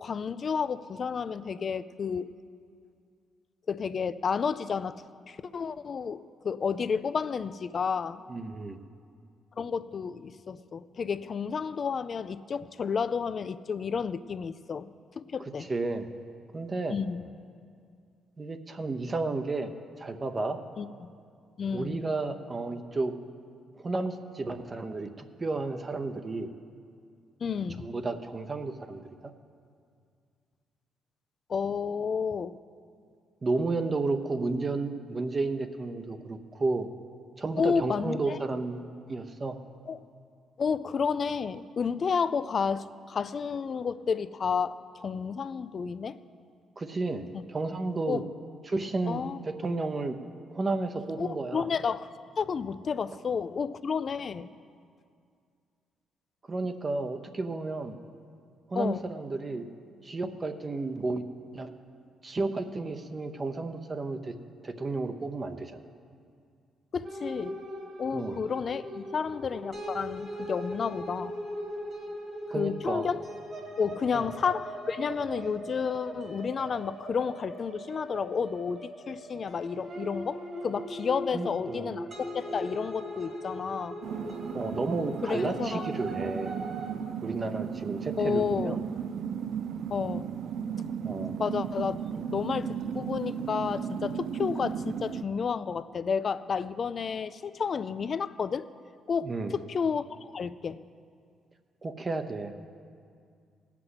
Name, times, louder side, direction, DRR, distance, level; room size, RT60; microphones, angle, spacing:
voice 1, 0.0-2.3 3.7-8.2 9.6-14.9 15.2-15.7 16.9-17.2 20.8-20.9 21.6-22.0 27.4-27.9 31.5-32.6 37.6-38.4 39.9-40.0 40.6-46.2 47.3-47.4 48.1-48.2 49.1-49.4 51.2-52.1 52.4-54.5 58.8-59.1 66.9-67.6 68.0-71.4 72.5-73.2 73.8-84.0 85.2-85.9 88.2-88.7 89.9-90.3 91.4-92.0 92.3-98.7 99.1-100.8, left 6 dB, 45° left, 15 dB, 0.4 m, -31 dB
voice 2, 8.3-8.8 15.6-16.1 16.5-17.0 18.4-19.7 20.0-20.6 21.7-23.1 23.8-25.1 25.4-26.5 27.8-29.0 33.4-36.9 37.4-38.8 39.1-39.6 46.8-48.2 48.7-50.2 50.5-51.7 56.5-58.0 58.7-59.6 60.0-61.2 61.5-61.7 62.2-64.4 64.6-65.8 68.1-68.4 72.5-73.1 74.1-74.3 81.3-81.9 84.5-86.5 87.2-88.8 91.0-91.3 99.2-99.6 101.8-102.7, right 3 dB, 30° right, 7 dB, 0.7 m, -32 dB
sound 1, 67.0-86.9, equal, 45° right, 1.9 m, -40 dB
kettle F mon semi anechoic, 84.0-95.2, right 7 dB, 70° right, 0.4 m, -35 dB
17.5 x 5.9 x 7.9 m, 2.3 s
cardioid pair, 90°, 0 cm